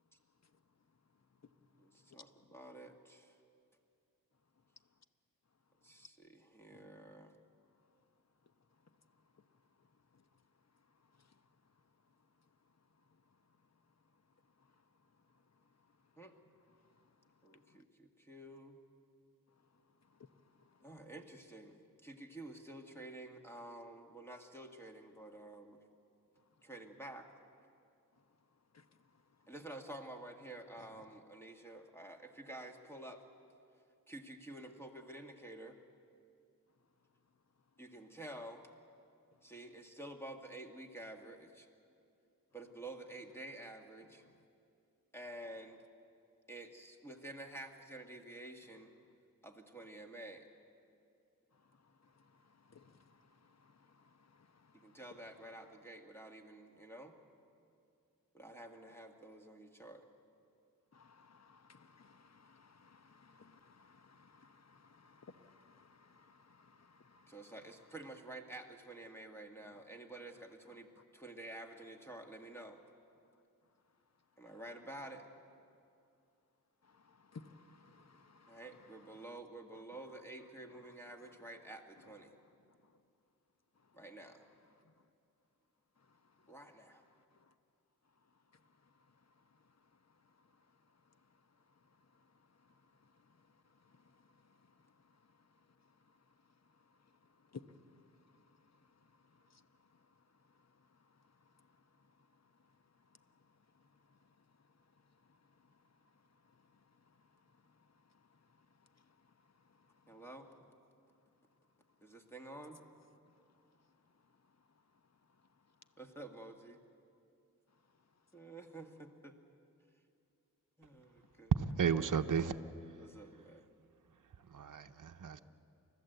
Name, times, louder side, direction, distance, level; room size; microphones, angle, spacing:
voice 1, 1.8-3.4 5.8-7.3 16.2-16.3 17.4-18.8 20.8-25.8 26.6-27.3 29.5-33.2 34.1-35.8 37.8-38.7 39.4-41.7 42.5-44.2 45.1-45.8 46.5-48.9 49.4-50.5 54.7-57.1 58.3-60.1 67.3-72.8 74.4-75.3 78.5-82.3 83.9-84.5 86.5-87.0 110.1-110.5 112.0-112.8 116.0-116.8 118.3-119.4 120.8-121.5 123.0-123.7, right 1 dB, 5° left, 1.8 m, -50 dB
voice 2, 60.9-67.2 77.3-78.6 97.5-97.6, left 5 dB, 45° left, 1.0 m, -58 dB
voice 3, 121.6-122.5 124.5-125.4, right 7 dB, 60° right, 0.9 m, -34 dB
29.5 x 13.0 x 8.1 m
cardioid pair, 55°, 35 cm